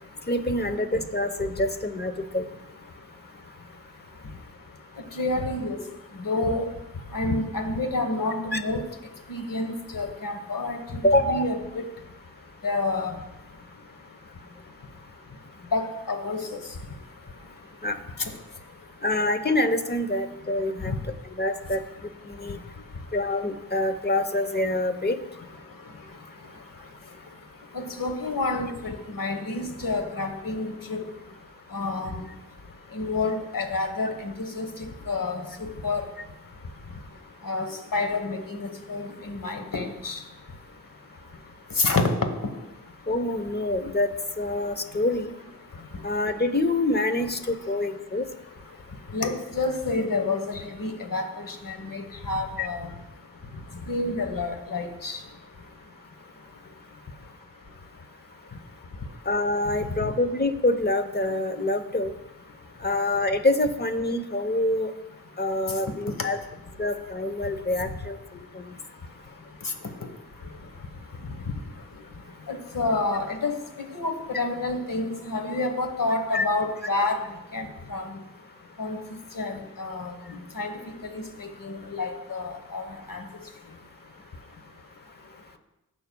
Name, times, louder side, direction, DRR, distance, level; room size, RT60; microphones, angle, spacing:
voice 1, 0.3-2.5 8.5-8.6 11.0-11.5 17.8-18.0 19.0-21.0 21.4-21.8 22.3-22.6 23.1-25.2 43.1-45.3 46.0-48.2 52.6-52.7 59.3-62.1 62.8-64.9 65.4-66.4 66.8-68.7 76.3-76.5, left 2 dB, 25° left, 9 dB, 0.9 m, -26 dB
voice 2, 5.1-5.8 6.2-6.7 7.1-8.8 9.3-11.6 12.6-13.1 15.7-16.5 20.9-21.0 28.0-31.0 31.7-32.3 32.9-34.7 35.1-35.4 35.8-36.0 37.4-40.2 41.8-42.0 49.1-52.9 53.9-55.2 72.5-73.5 73.9-77.2 77.5-78.1 78.8-79.0 79.4-80.1 80.6-80.7 81.0-83.2, left 3 dB, 55° left, 5 dB, 1.3 m, -29 dB
15.5 x 5.8 x 2.3 m, 0.92 s
cardioid pair, 40°, 39 cm